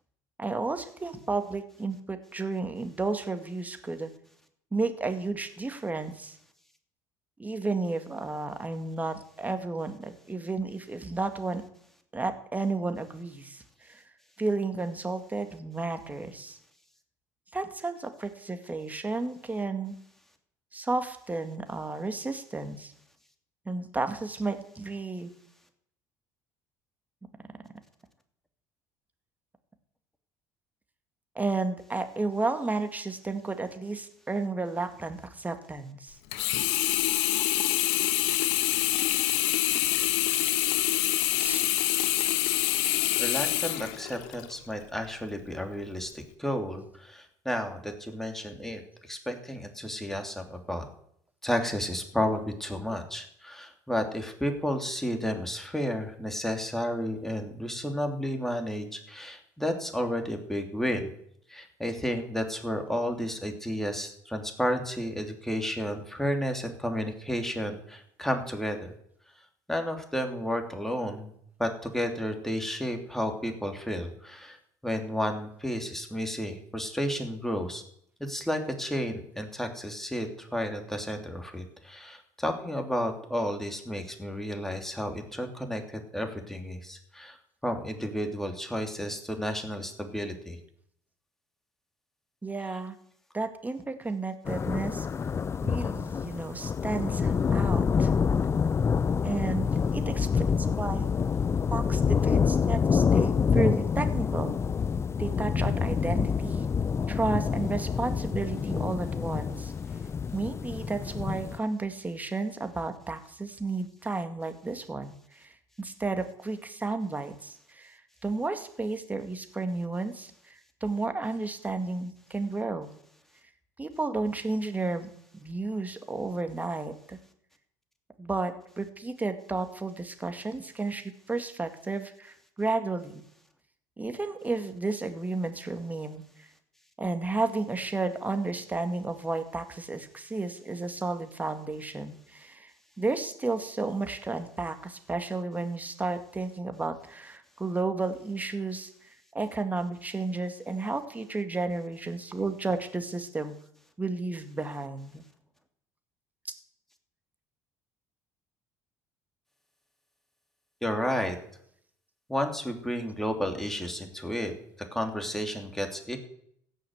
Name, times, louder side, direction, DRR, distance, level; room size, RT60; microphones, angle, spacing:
voice 1, 0.4-4.1 4.7-6.4 7.4-11.6 12.1-14.0 14.4-16.6 17.5-20.0 20.7-22.9 23.7-25.3 31.4-36.2 41.4-41.7 92.4-93.0 93.3-95.1 95.6-98.1 99.2-101.1 101.7-104.5 105.2-106.7 107.1-109.7 110.3-122.9 123.8-127.2 128.2-133.2 134.0-136.5 137.0-142.7 143.0-153.5 154.0-155.2 156.4-156.5, right 3 dB, 20° right, 8 dB, 2.0 m, -32 dB
Sink (filling or washing), 36.3-44.5 45.1-45.2, left 14 dB, 75° left, 1.0 m, -26 dB
voice 2, 43.2-48.8 49.1-50.8 51.4-61.1 61.5-68.9 69.7-71.3 71.6-74.6 74.8-77.8 78.2-87.4 87.6-90.6 160.8-161.4 162.3-164.5 164.9-166.2, equal, 5° left, 4 dB, 3.0 m, -32 dB
sound 1, 94.4-111.6, left 6 dB, 30° left, 0.4 m, -27 dB
16.5 x 6.5 x 7.9 m, 0.70 s
hypercardioid pair, 70°, 9 cm